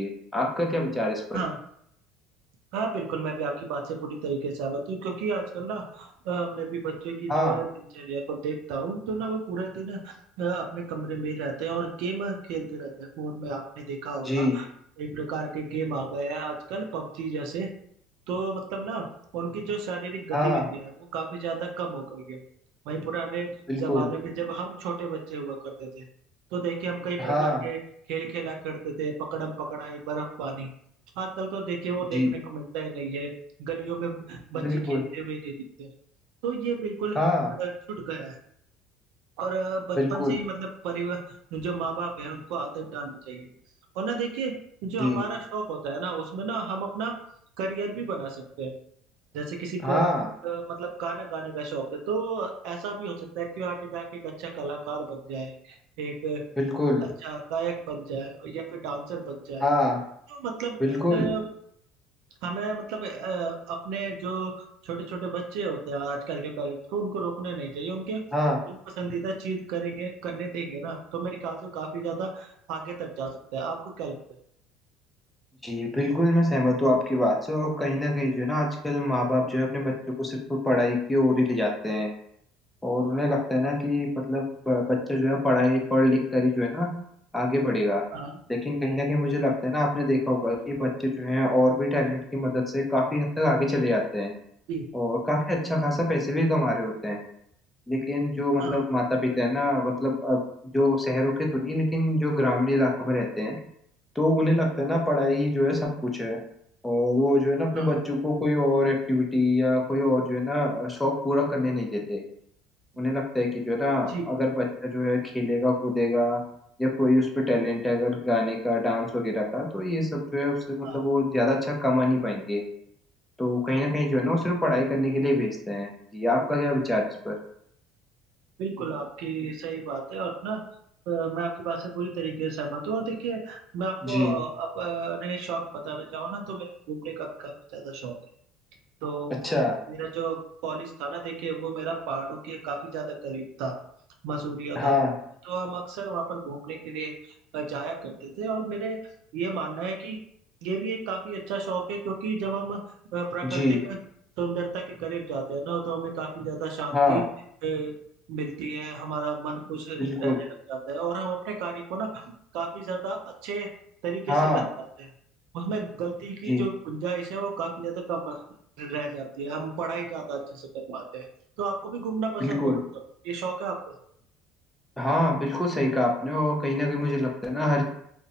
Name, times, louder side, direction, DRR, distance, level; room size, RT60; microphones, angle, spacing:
voice 1, 0.0-1.4 7.3-7.6 14.2-14.6 20.3-20.7 23.7-24.1 27.2-27.6 32.1-32.3 34.6-35.0 37.2-37.5 40.0-40.3 45.0-45.2 49.8-50.3 56.6-57.1 59.6-60.0 60.8-61.3 68.3-68.6 75.6-82.1 82.8-86.9 87.3-88.0 88.5-94.3 94.9-97.2 97.9-100.4 100.7-103.6 104.2-106.4 106.8-112.2 113.0-116.4 116.8-122.6 123.4-127.3 134.0-134.4 139.3-139.8 144.8-145.1 153.4-153.8 156.9-157.2 160.0-160.4 164.3-164.7 166.5-166.7 172.4-172.8 175.0-177.9, left 1 dB, 10° left, 0 dB, 0.7 m, -25 dB
voice 2, 2.7-7.7 7.9-14.7 15.0-17.7 18.3-19.1 19.3-22.4 22.9-26.1 26.5-27.8 28.1-30.7 31.2-33.3 33.6-35.9 36.4-37.2 37.5-38.4 39.4-41.2 41.5-43.5 43.9-44.5 44.8-47.1 47.6-48.7 49.3-50.1 50.4-56.4 57.0-59.6 60.3-60.8 61.1-61.5 62.4-68.2 68.7-74.2 79.4-79.5 88.1-88.4 94.7-94.9 98.6-98.8 107.7-107.9 114.1-114.3 120.8-121.0 128.6-130.6 131.1-138.2 139.0-139.3 139.9-143.8 144.2-145.1 145.4-149.0 149.3-150.2 150.6-152.8 153.1-154.0 154.4-157.2 157.6-157.9 158.3-163.7 164.0-164.6 165.0-165.1 165.5-168.4 168.8-171.3 171.6-172.8 173.2-173.9, right 4 dB, 70° right, 3 dB, 0.4 m, -32 dB
2.4 x 2.1 x 2.6 m, 0.69 s
hypercardioid pair, 75°, 0 cm